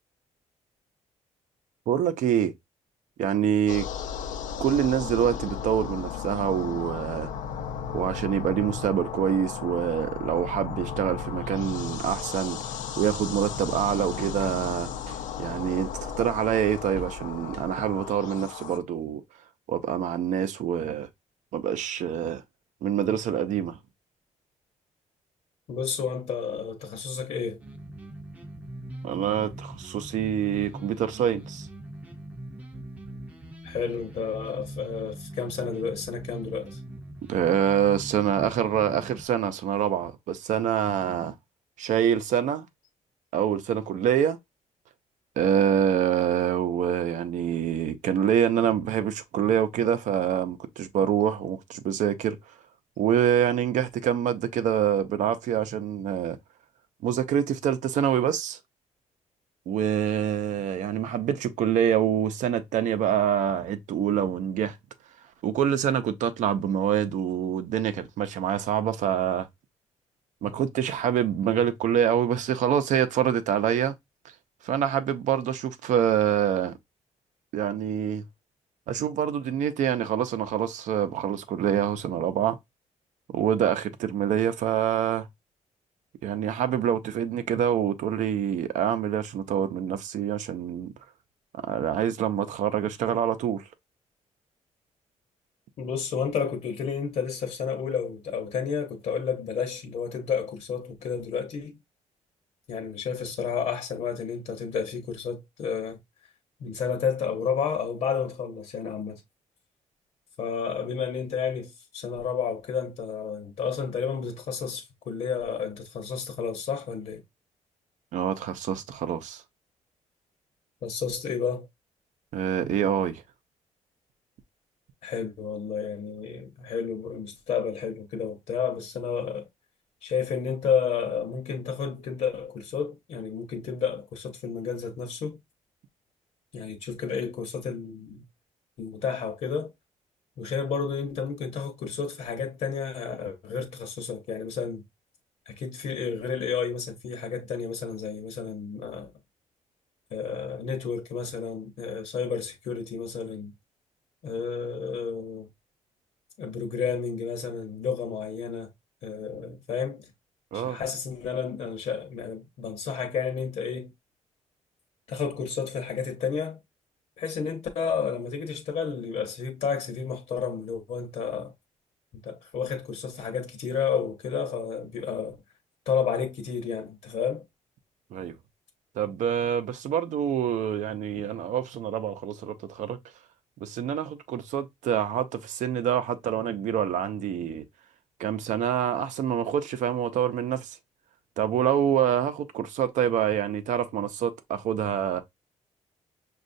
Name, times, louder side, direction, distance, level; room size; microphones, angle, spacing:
voice 1, 1.9-2.5 3.2-3.9 4.6-7.3 7.9-14.9 15.4-19.2 19.7-21.1 21.5-22.4 22.8-23.8 29.0-31.7 37.3-41.3 41.8-42.7 43.3-44.4 45.4-52.4 53.0-56.4 57.0-58.6 59.7-64.8 65.4-69.5 70.4-73.9 74.6-76.7 77.5-78.2 78.9-82.6 83.3-85.3 86.2-90.9 91.6-93.7 118.1-119.4 122.3-123.2 160.5-160.8 178.1-178.3 179.0-183.0 183.6-187.6 188.2-190.8 191.4-195.2, right 9 dB, 85° right, 0.6 m, -26 dB
sound 1, 3.7-18.8, left 8 dB, 90° left, 0.5 m, -35 dB
sound 2, 12.0-17.7, right 4 dB, 60° right, 0.8 m, -47 dB
voice 2, 25.7-27.6 33.6-36.8 95.8-101.8 102.7-106.0 106.6-109.2 110.4-117.2 120.8-121.7 125.0-129.5 130.0-135.4 136.5-138.2 138.8-139.7 140.4-144.8 145.5-149.1 150.1-153.5 154.2-155.5 156.4-158.7 159.0-160.1 160.5-163.9 165.1-166.6 167.2-171.5 172.1-175.4 175.9-177.4, left 6 dB, 65° left, 0.9 m, -31 dB
sound 3, 27.6-39.2, right 1 dB, 10° right, 0.5 m, -42 dB
6.3 x 2.4 x 2.5 m
cardioid pair, 170°, 13 cm